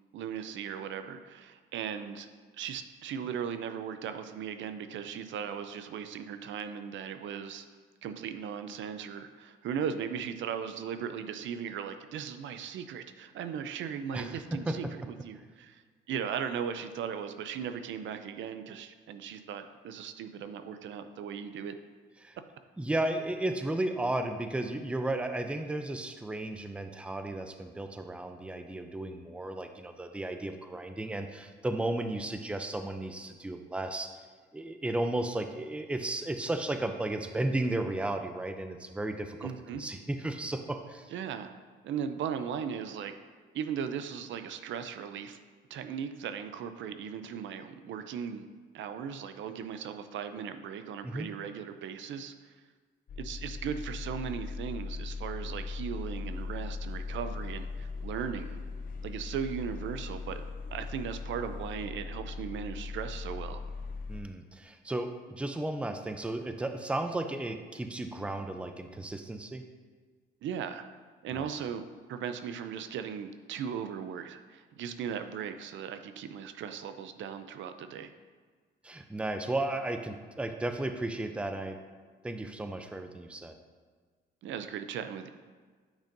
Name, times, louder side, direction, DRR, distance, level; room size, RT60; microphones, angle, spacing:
voice 1, 0.1-2.3 2.6-7.6 8.0-21.8 39.4-39.8 41.1-41.5 41.8-43.1 43.5-45.4 45.7-48.5 48.7-52.5 53.2-58.6 59.0-60.4 60.7-63.6 70.4-70.8 71.2-78.1 84.4-85.3, right 7 dB, 70° right, 9 dB, 0.5 m, -37 dB
voice 2, 14.1-14.8 22.2-22.4 22.8-34.1 34.5-41.1 51.0-51.3 64.1-69.6 71.3-71.5 78.8-81.8 82.2-83.5, right 2 dB, 5° right, 7 dB, 0.5 m, -34 dB
sound 1, 53.1-64.2, left 4 dB, 45° left, 0.5 m, -39 dB
9.0 x 5.1 x 2.6 m, 1.5 s
cardioid pair, 90°, 20 cm